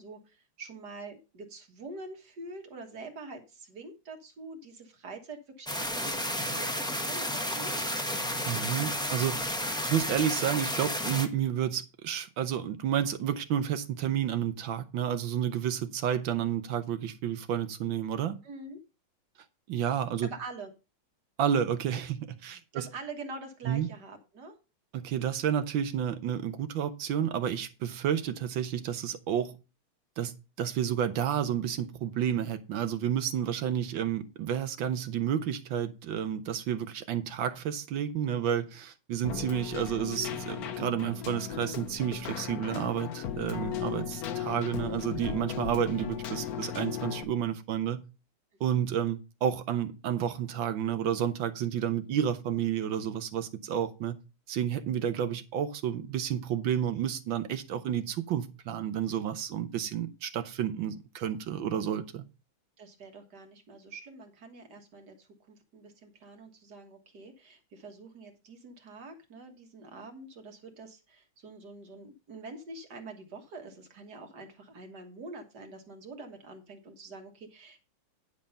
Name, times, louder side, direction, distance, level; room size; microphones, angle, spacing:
voice 1, 0.0-7.9 18.4-18.8 20.2-20.7 22.7-24.6 48.7-48.9 62.8-77.8, right 3 dB, 50° right, 1.9 m, -45 dB
sound 1, 5.7-11.3, equal, 5° left, 0.4 m, -32 dB
voice 2, 8.4-9.5 9.8-18.4 19.7-20.3 21.4-22.9 23.6-23.9 24.9-29.5 30.2-48.0 48.6-54.2 54.5-62.2, right 9 dB, 70° right, 1.5 m, -30 dB
Keyboard (musical), 39.2-47.2, left 9 dB, 60° left, 1.0 m, -36 dB
10.0 x 5.4 x 5.4 m
omnidirectional pair, 2.4 m